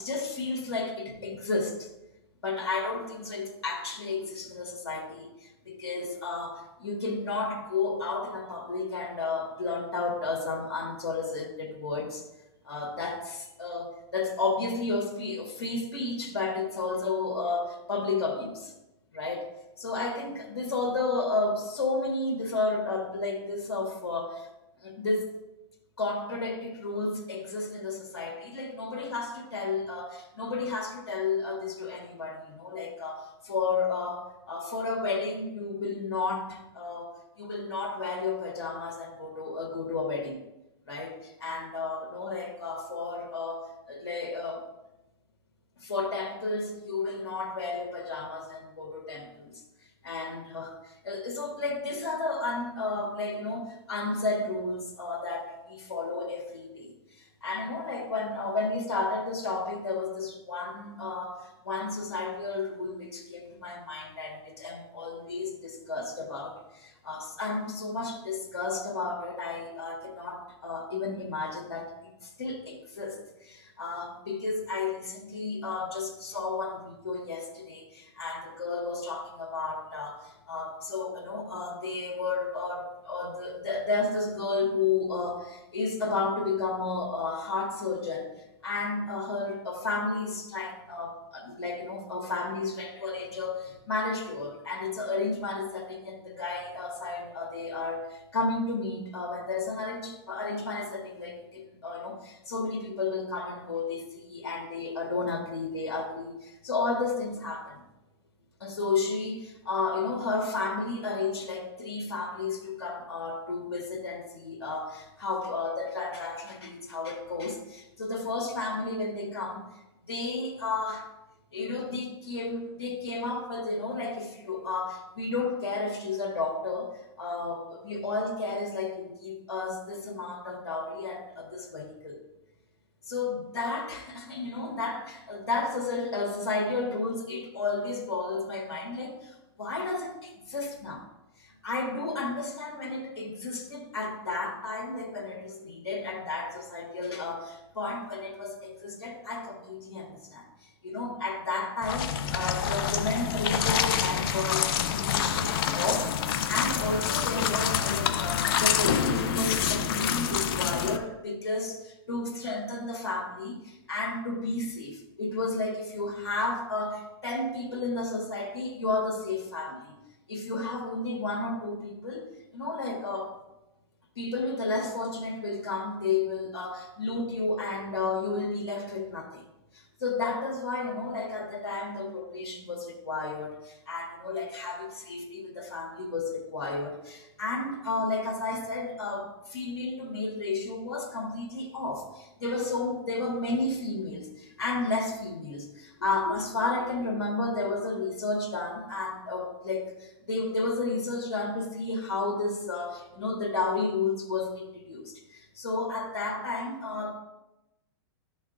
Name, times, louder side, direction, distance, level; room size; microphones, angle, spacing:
voice 1, 0.0-1.9 2.4-12.2 12.6-18.7 19.1-19.5 19.8-24.5 24.8-25.4 26.0-40.4 40.9-44.6 45.8-49.5 50.0-56.9 57.2-88.3 88.6-107.8 108.6-119.6 120.1-121.1 121.5-132.2 133.1-141.1 141.4-156.2 156.5-169.9 170.3-172.2 172.5-173.4 174.2-179.4 179.7-207.1, left 3 dB, 85° left, 1.8 m, -32 dB
sound 1, 151.8-161.0, left 9 dB, 60° left, 0.7 m, -27 dB
13.0 x 6.2 x 2.5 m
hypercardioid pair, 120°, 14 cm